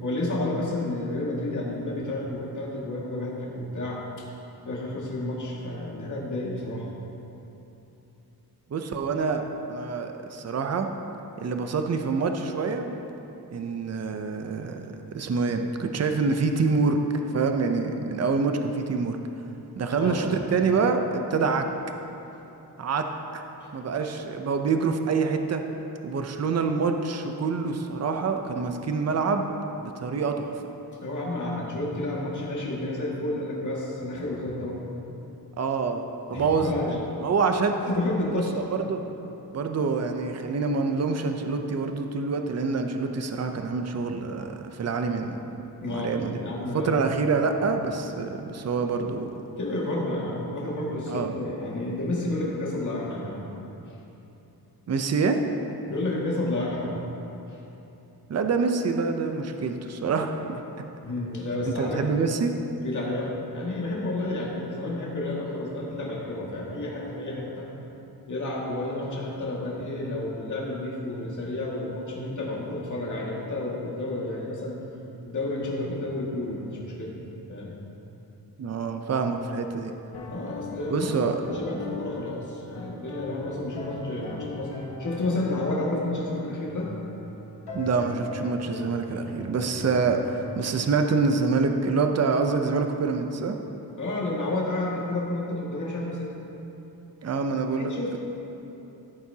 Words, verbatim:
هو اللي يصعب على بس ان ريال مدريد يعني امبابي ثلاث ثلاث اجوان وجاب هاتريك وبتاع، في الاخر خسر الماتش، فدي حاجه تضايق بصراحه. بص هو انا آه، الصراحه اللي بسطني في الماتش شويه ان آه، اسمه ايه، كنت شايف ان في تيم وورك، فاهم يعني، من اول ماتش كان في تيم وورك. دخلنا الشوط التاني بقى ابتدى عك عك، ما بقاش بقوا بيجروا في اي حته. وبرشلونه الماتش كله الصراحه كان ماسكين الملعب بطريقه تحفه. هو عم انشيلوتي لعب ماتش ماشي والدنيا زي الفل، قال لك بس داخل الخطه اه بوظ. هو عشان بص برضو برضو يعني خلينا ما نلومش انشيلوتي برضو طول الوقت، لان انشيلوتي الصراحه كان عامل شغل آه، في العالي منه مع ريال مدريد الفتره الاخيره. لا بس بس هو برضو كبر برضه يعني برضه برضه بس اه يعني ده ميسي بيقول لك الجسد لا يرحم يعني. ميسي ايه؟ بيقول لك الجسد لا يرحم. لا ده ميسي بقى، ده مشكلته الصراحه. لا بس انت بتحب عادي، ميسي؟ في لعيبه يعني بحب والله، يعني زمان بحب الريال اكتر، بس دلوقتي اللعبه حلوه، فاهم؟ اي حد في اي حته يلعب واي ماتش، حتى لو كان ايه، لو اللعب نضيف وسريع وماتش ممتع ممكن اتفرج عادي، حتى لو الدوري يعني مثلا الدوري ان شاء الله يكون دوري كوري ما عنديش مشكله، فاهم؟ اه فاهمك في الحته دي. اه اصل هي بص كوره هو- شباب في كوره خلاص، يعني الدنيا الواحد مثلا بيشوف ماتش ماتش مثلا، شفت مثلا العواد عمل في ماتش الزمالك الاخير ده. ده ما شفتش ماتش الزمالك الاخير، بس آه، بس سمعت ان الزمالك اللي هو بتاع، قصدك الزمالك وبيراميدز صح؟ اه لما عواد قعد الكوره كلها بتاخد قدام مش عارف مسكها. اه ما انا بقول انت لك. شفته؟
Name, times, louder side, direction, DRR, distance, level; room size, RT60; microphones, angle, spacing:
voice 1, 0.0-4.3 4.7-6.9 19.9-20.4 21.4-21.5 23.6-23.7 31.0-34.8 35.0-35.1 36.3-37.0 37.8-38.5 38.7-38.8 45.8-46.9 49.6-53.5 53.9-54.0 55.9-57.0 57.5-57.6 61.0-62.0 62.8-67.7 68.3-74.8 75.3-77.1 77.5-77.8 80.3-81.1 81.5-86.9 94.0-96.3 97.8-98.2, left 2 dB, 50° left, -4 dB, 2.1 m, -31 dB
voice 2, 8.7-9.4 9.7-10.9 11.4-12.9 13.5-14.9 15.1-17.0 17.3-19.2 19.8-21.7 22.8-23.1 23.3-23.4 23.7-25.6 26.0-30.5 35.6-37.0 37.2-37.8 38.3-39.0 39.5-45.4 45.9-46.4 46.7-49.3 51.1-51.3 54.9-55.4 58.3-60.6 61.8-62.6 78.6-79.9 80.9-81.4 87.7-93.6 97.2-97.9, right 4 dB, 40° right, 5 dB, 0.6 m, -26 dB
sound 1, 80.1-90.6, left 3 dB, 85° left, 1.3 m, -40 dB
15.5 x 8.6 x 2.8 m, 3.0 s
wide cardioid pair, 155°, 39 cm